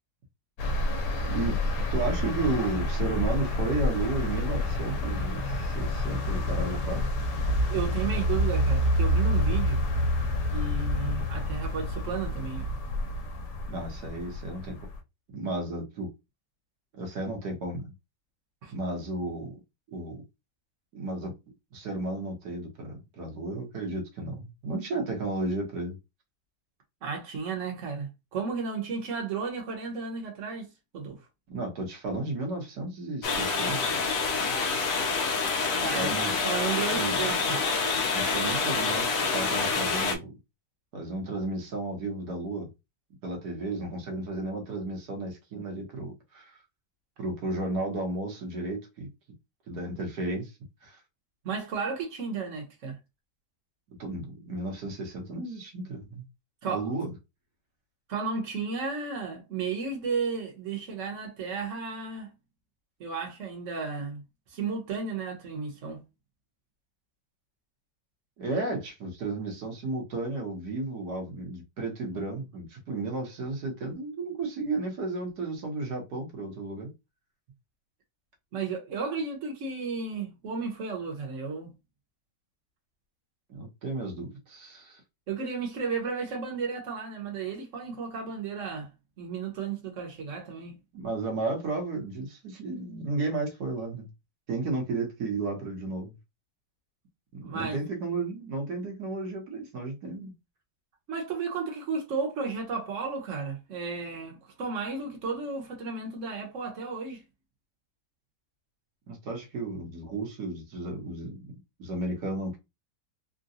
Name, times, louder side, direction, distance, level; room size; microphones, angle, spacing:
sound 1, 0.6-15.0, left 1 dB, 90° left, 1.3 m, -28 dB
voice 1, 1.3-1.6 1.9-7.0 13.7-14.9 15.3-16.1 16.9-17.9 18.7-19.6 19.9-20.2 20.9-21.4 21.7-26.0 31.5-33.8 35.7-36.3 36.9-37.1 38.1-40.4 40.9-42.7 43.2-46.5 47.2-49.1 49.7-50.5 50.8-51.0 54.0-56.3 56.7-57.1 68.4-76.9 83.5-85.0 90.9-94.1 94.5-96.1 97.3-100.3 109.1-112.6, right 2 dB, 70° right, 1.6 m, -33 dB
voice 2, 7.7-9.8 10.5-12.7 18.6-18.7 27.0-30.7 30.9-31.2 35.8-37.7 51.4-53.0 56.6-56.9 58.1-62.3 63.0-64.2 64.5-66.0 78.5-81.7 85.3-88.9 89.2-90.8 97.4-97.8 101.1-107.2, right 5 dB, 50° right, 1.2 m, -33 dB
sound 2, 33.2-40.2, left 4 dB, 65° left, 0.9 m, -27 dB
3.7 x 2.2 x 2.6 m
omnidirectional pair, 1.8 m